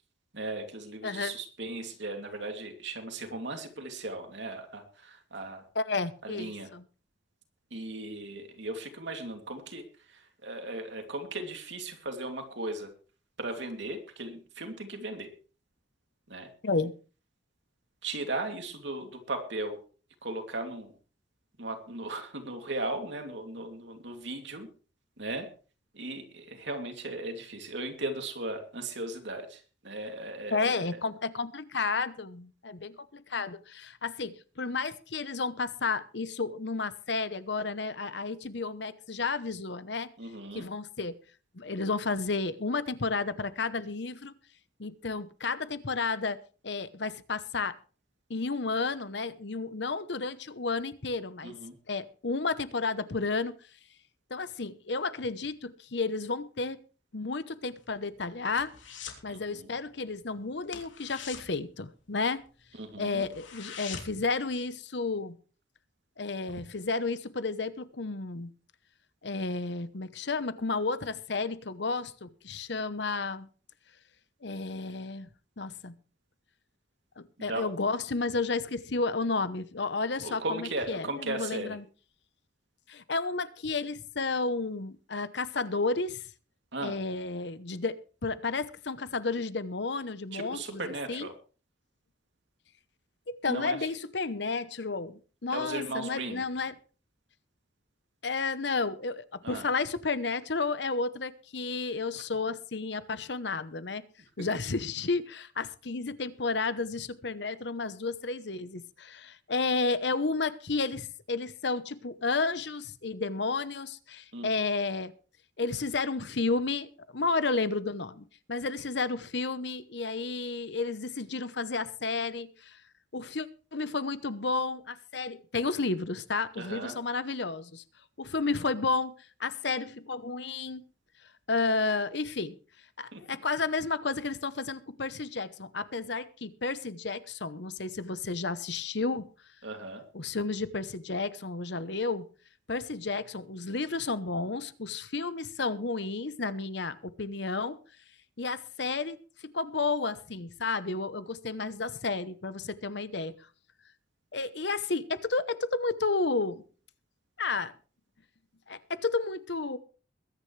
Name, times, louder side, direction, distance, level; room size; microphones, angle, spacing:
voice 1, 0.3-5.6 6.2-6.7 7.7-12.9 13.4-15.3 16.3-16.5 18.0-19.8 20.2-20.9 21.6-24.7 25.2-25.5 25.9-31.0 40.2-40.7 51.4-51.8 59.3-59.7 62.8-63.3 77.5-77.7 80.2-81.8 86.7-87.0 90.3-91.3 93.5-93.9 95.5-96.4 99.4-99.7 114.3-114.5 126.6-127.0 133.1-133.2 139.6-140.0, right 2 dB, 70° right, 2.8 m, -37 dB
voice 2, 1.0-1.3 5.7-6.8 16.6-16.9 30.5-40.1 40.5-41.2 41.5-44.3 44.8-47.8 48.3-51.5 51.9-53.5 54.3-56.8 57.1-58.7 59.2-62.4 63.0-65.4 66.2-68.5 69.2-73.5 74.4-75.3 75.6-76.0 77.2-81.8 82.9-86.2 86.8-91.3 93.3-96.7 98.2-104.0 104.4-115.1 115.6-122.8 123.1-123.5 123.7-127.8 128.2-129.1 129.4-130.8 131.5-132.6 133.0-139.3 140.1-142.3 142.7-147.8 148.4-149.2 149.5-153.3 154.3-156.6 157.4-157.7 158.7-159.8, left 3 dB, 60° left, 0.9 m, -32 dB
sound 1, 57.7-59.3 59.6-59.9 60.1-60.3 60.6-62.5 62.9-63.0 63.2-64.3 64.7-64.8, left 7 dB, 80° left, 3.0 m, -43 dB
22.0 x 10.0 x 3.3 m
head